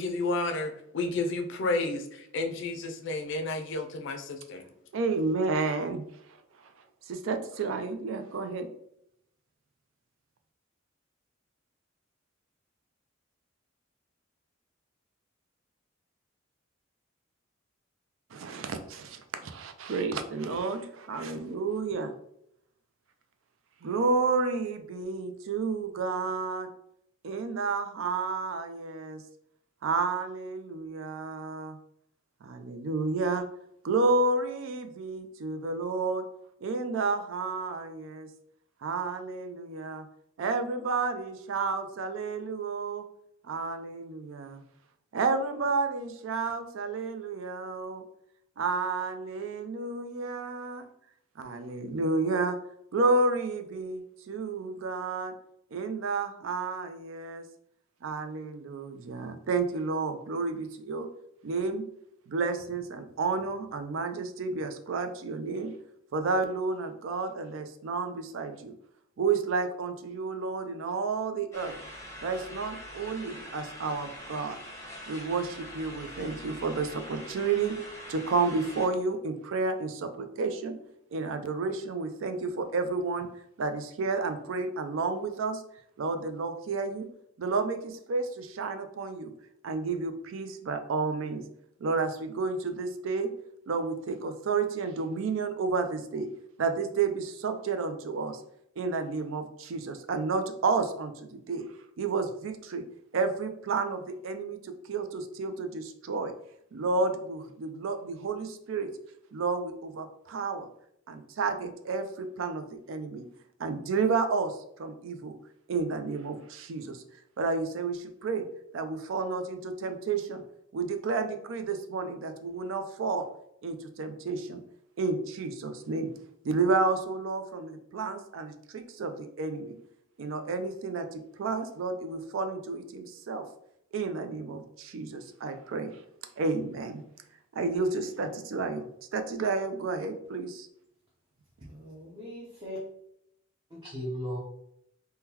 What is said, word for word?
give you honor. We give you praise in Jesus' name. And I yield to my sister. Amen. Sister Titilayo, yeah, go ahead. Praise the Lord. Hallelujah. Glory be to God in the highest. Hallelujah. Hallelujah. Glory be to the Lord in the highest. Hallelujah. Everybody shouts hallelujah. Hallelujah. Everybody shouts hallelujah. Hallelujah. Hallelujah. Glory be to God in the highest. Hallelujah. Thank you, Lord. Glory be to your name. Blessings and honor and majesty be ascribed to your name. For thou alone art God, and there is none beside you. Who is like unto you, Lord, in all the earth? There is none only as our God. We worship you. We thank you for this opportunity to come before you in prayer, in supplication, in adoration. We thank you for everyone that is here and praying along with us. Lord, the Lord hear you. The Lord make his face to shine upon you and give you peace by all means. Lord, as we go into this day, Lord, we take authority and dominion over this day, that this day be subject unto us in the name of Jesus, and not us unto the day. Give us victory. Every plan of the enemy to kill, to steal, to destroy, Lord, the, Lord, the Holy Spirit, Lord, will overpower and target every plan of the enemy and deliver us from evil in the name of Jesus. But as you say, we should pray that we fall not into temptation. We declare and decree this morning that we will not fall into temptation in Jesus' name. Deliver us, O Lord, from the plans and the tricks of the enemy. You know, anything that he plans, Lord, he will fall into it himself. In the name of Jesus, I pray. Amen. I yield to Sister Titilayo. Sister Titilayo, go ahead, please. We thank you, Lord.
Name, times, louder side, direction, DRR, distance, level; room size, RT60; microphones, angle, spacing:
voice 1, 0.0-4.6, left 2 dB, 65° left, 4 dB, 0.4 m, -31 dB
voice 2, 4.9-6.0 7.1-8.7 18.3-22.1 23.8-26.7 27.2-29.2 29.8-31.8 32.4-33.5 33.8-36.2 36.6-38.3 38.8-40.1 40.4-43.0 43.4-44.6 45.1-48.0 48.6-50.9 51.4-52.6 52.9-55.3 55.7-57.4 58.0-61.1 61.4-61.8 62.3-65.7 66.1-68.7 69.2-71.7 72.2-74.6 75.1-77.8 78.1-80.8 81.1-83.3 83.6-85.6 86.0-87.1 87.4-89.3 89.6-91.4 91.8-93.3 93.7-96.3 96.6-98.4 98.8-101.7 102.0-102.8 103.1-106.3 106.7-108.9 109.3-110.7 111.1-113.2 113.6-115.3 115.7-117.0 117.4-118.5 118.7-120.4 120.7-123.3 123.6-124.6 125.0-126.1 126.4-129.8 130.2-133.5 133.9-136.0 136.4-137.0 137.5-140.7, right 4 dB, 75° right, 8 dB, 0.4 m, -31 dB
sound 1, 71.5-78.9, equal, 15° left, 0.6 m, -44 dB
voice 3, 141.6-142.8 143.7-144.4, equal, 25° right, -4 dB, 0.6 m, -38 dB
3.6 x 2.2 x 2.8 m, 0.75 s
head